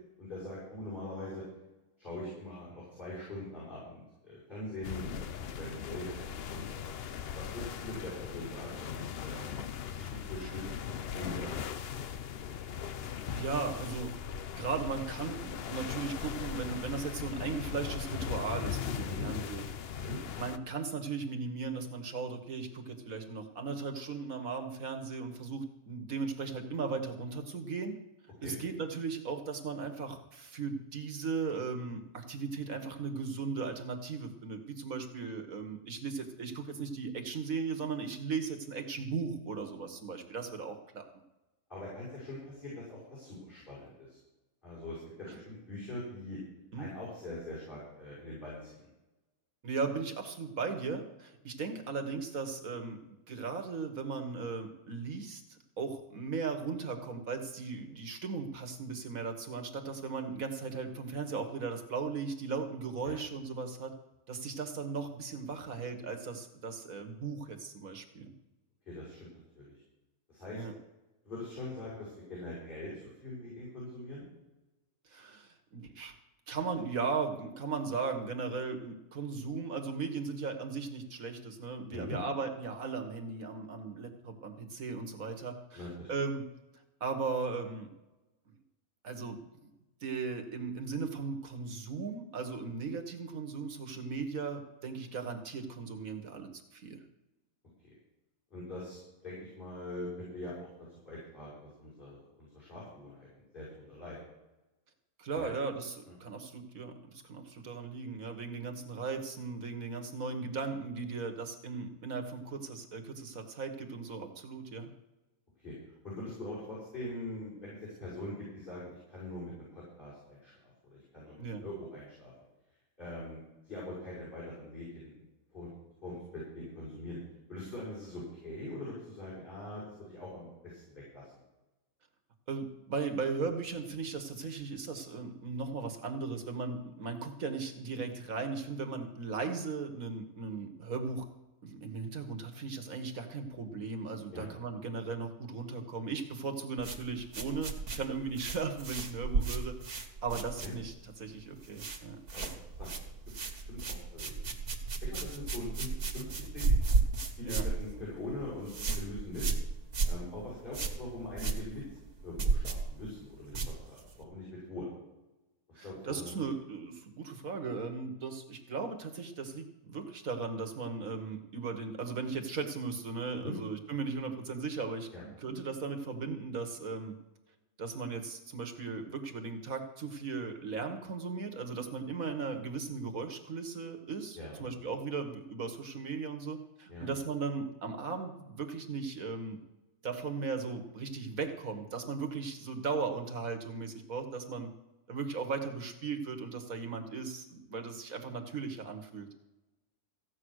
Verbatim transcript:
und der sagt, du, normalerweise schaue ich immer noch zwei Stunden am Abend äh, Fernsehen. Was würdest du der Person sagen? Ja, also gerade man kann natürlich gucken, wenn, wenn das jetzt so ein eingefleischtes Ritual ist. Man kann es natürlich minimieren, dass man schaut, okay, ich gucke jetzt vielleicht nur noch anderthalb Stunden am Abend Fernsehen und versucht dementsprechend halt immer weiter runterzugehen. Okay. Es geht natürlich auch, dass man einfach für diese ähm, Aktivität einfach eine gesunde Alternative findet. Wie zum Beispiel, ähm, ich lese jetzt, ich gucke jetzt nicht die Action-Serie, sondern ich lese jetzt ein Action-Buch oder sowas zum Beispiel. Das würde auch klappen. Aber da kann es ja schon passieren, dass auch das super spannend ist. Also es gibt ja bestimmt Bücher, die mhm. einen auch sehr, sehr stark äh, in den Ball ziehen. Ja, bin ich absolut bei dir. Ich denke allerdings, dass ähm, gerade wenn man äh, liest, auch mehr runterkommt, weil es die, die Stimmung passt ein bisschen mehr dazu, anstatt dass, wenn man die ganze Zeit halt vom Fernseher auch wieder das Blaulicht, die lauten Geräusche und sowas hat, dass sich das dann noch ein bisschen wacher hält als das, das äh, Buch jetzt zum Beispiel. Okay, das stimmt natürlich. Das heißt, ja. Du würdest schon sagen, dass wir generell zu viel Medien konsumieren? Kann man, ja, kann man sagen. Generell Konsum, also Medien sind ja an sich nichts Schlechtes. Ne? Wir, wir arbeiten ja alle am Handy, am, am Laptop, am P C und so weiter. Ähm, aber, ähm, also die, im, im Sinne vom Konsum, also im negativen Konsum, Social Media, denke ich, garantiert konsumieren wir alle zu viel. Okay. Und das, denke ich mal, könnte ja auch dazu beitragen, dass unsere, unsere Schlafgewohnheiten sehr darunter leiden. Klar, ja, das kann absolut, ja, das kann absolut daran liegen, ja, wegen den ganzen Reizen, wegen den ganzen neuen Gedanken, die dir das in, innerhalb von kurzes, äh, kürzester Zeit gibt und so, absolut, ja. Okay, und würdest du auch trotzdem, wenn es jetzt Personen gibt, die sagen, ich kann nur mit einem Podcast einschlafen oder ich kann nur mit einem ja. Logo einschlafen, ähm, die aber keine weiteren Medien vor, vor dem Bett gehen konsumieren, würdest du sagen, das ist okay oder würdest du sagen, ah, das würde ich auch am besten weglassen? Also bei, bei Hörbüchern finde ich das tatsächlich, ist das ähm, nochmal was anderes. Wenn man, man guckt ja nicht direkt rein. Ich finde, wenn man leise ein Hörbuch im Hintergrund hat, finde ich das eigentlich gar kein Problem. Also da kann man generell noch gut runterkommen. Ich bevorzuge natürlich ohne. Ich kann irgendwie nicht schlafen, wenn ich ein Hörbuch höre. Aber das finde ich tatsächlich okay. Ja. Ich denke, das sind so fünfzig Dinge, die wir mit ohne und wir müssen mit. Ähm, aber was glaubst du, warum einige mit Hörbuch schlafen müssen oder mit Podcast? Warum nicht mit ohne? Das ist eine, das ist eine gute Frage. Das, ich glaube tatsächlich, das liegt wirklich daran, dass man ähm, über den, also wenn ich jetzt schätzen müsste, ne, also ich bin mir nicht hundert Prozent sicher, aber ich könnte das damit verbinden, dass, ähm, dass man jetzt zum Beispiel wirklich über den Tag zu viel Lärm konsumiert, also dass man immer in einer gewissen Geräuschkulisse ist, ja. Zum Beispiel auch wieder über Social Media und so, ja. Und dass man dann am Abend wirklich nicht ähm, davon mehr so richtig wegkommt, dass man wirklich so Dauerunterhaltung mäßig braucht, dass man da wirklich auch weiter bespielt wird und dass da jemand ist, weil das sich einfach natürlicher anfühlt.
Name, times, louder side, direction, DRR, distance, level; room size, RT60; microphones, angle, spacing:
voice 1, 0.2-1.4 2.0-6.8 7.3-9.5 9.9-10.6 11.1-12.0 19.0-19.3 20.0-20.2 28.4-28.5 41.7-44.2 44.6-46.4 46.8-48.9 63.0-63.1 68.9-69.8 70.3-70.6 71.2-74.2 81.9-82.2 85.7-86.1 97.8-97.9 98.5-101.5 101.8-102.2 102.5-103.3 103.5-104.2 105.3-105.5 106.1-106.2 115.6-115.7 116.0-122.3 123.0-125.2 125.5-125.7 126.0-127.2 127.5-131.3 144.3-144.5 150.3-150.4 150.6-150.7 152.3-152.5 152.8-152.9 153.6-154.3 155.0-156.7 157.3-159.4 160.1-161.8 162.2-164.9 165.7-166.3 173.4-173.5 175.1-175.2 184.3-184.7 186.9-187.1, left 1 dB, 35° left, -8 dB, 6.4 m, -43 dB
sound 1, 4.8-20.6, left 8 dB, 60° left, 0.6 m, -39 dB
voice 2, 13.3-14.2 14.6-19.6 20.0-20.1 20.4-28.0 28.4-41.0 45.3-45.4 46.7-46.9 49.6-53.0 53.3-63.9 64.3-68.3 70.5-70.7 75.0-76.1 76.5-86.5 87.0-87.9 89.0-89.7 90.0-97.0 105.2-114.9 121.4-121.6 132.5-141.3 141.6-149.7 150.2-152.2 157.4-157.7 165.7-177.2 177.8-189.6 190.0-194.7 195.1-199.3, right 5 dB, 65° right, 5 dB, 1.8 m, -37 dB
sound 2, 146.8-151.1 151.4-152.0 152.3-164.2, right 4 dB, 80° right, 2.1 m, -33 dB
15.5 x 8.7 x 6.4 m, 1.0 s
omnidirectional pair, 1.6 m